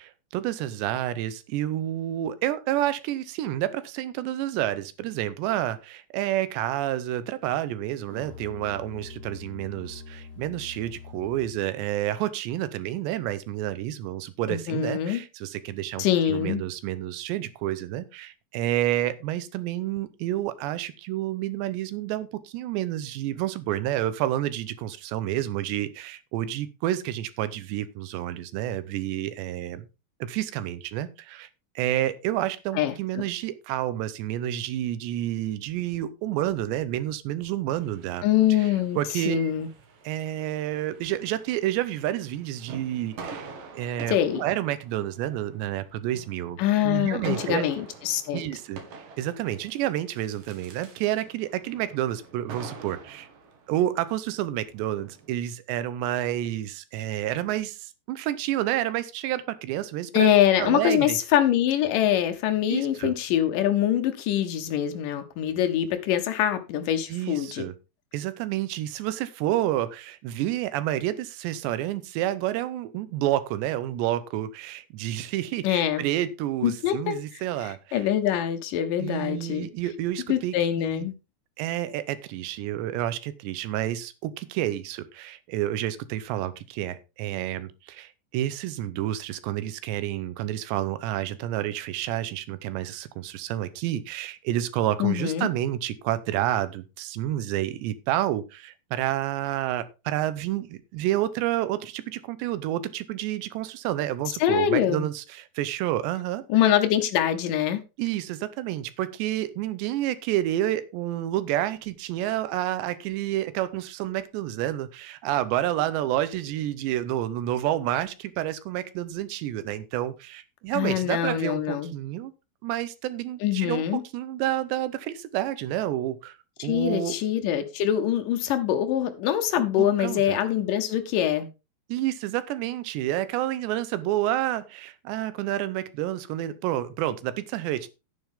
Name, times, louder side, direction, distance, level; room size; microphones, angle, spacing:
voice 1, 0.0-29.9 30.2-31.5 31.8-39.5 40.0-43.5 43.8-46.6 46.8-47.7 48.3-48.8 49.2-53.3 53.7-60.3 60.6-61.2 62.7-63.1 67.1-67.7 68.1-78.0 79.0-81.1 81.6-106.4 108.0-122.3 122.6-123.8 124.1-126.4 126.6-127.2 129.8-130.4 131.9-137.9, right 13 dB, 85° right, 3.0 m, -29 dB
Musical instrument, 8.1-11.6, left 4 dB, 25° left, 3.7 m, -44 dB
voice 2, 14.5-15.2 16.0-16.6 32.7-33.0 38.2-39.7 44.1-44.4 46.6-48.4 60.1-67.7 75.6-76.0 76.6-79.7 80.3-81.1 95.0-95.5 104.4-105.1 106.5-107.8 120.7-121.9 123.4-124.0 126.6-131.5, left 11 dB, 85° left, 1.9 m, -24 dB
sound 1, 37.7-55.3, right 4 dB, 55° right, 3.1 m, -46 dB
10.5 x 9.3 x 3.7 m
omnidirectional pair, 5.0 m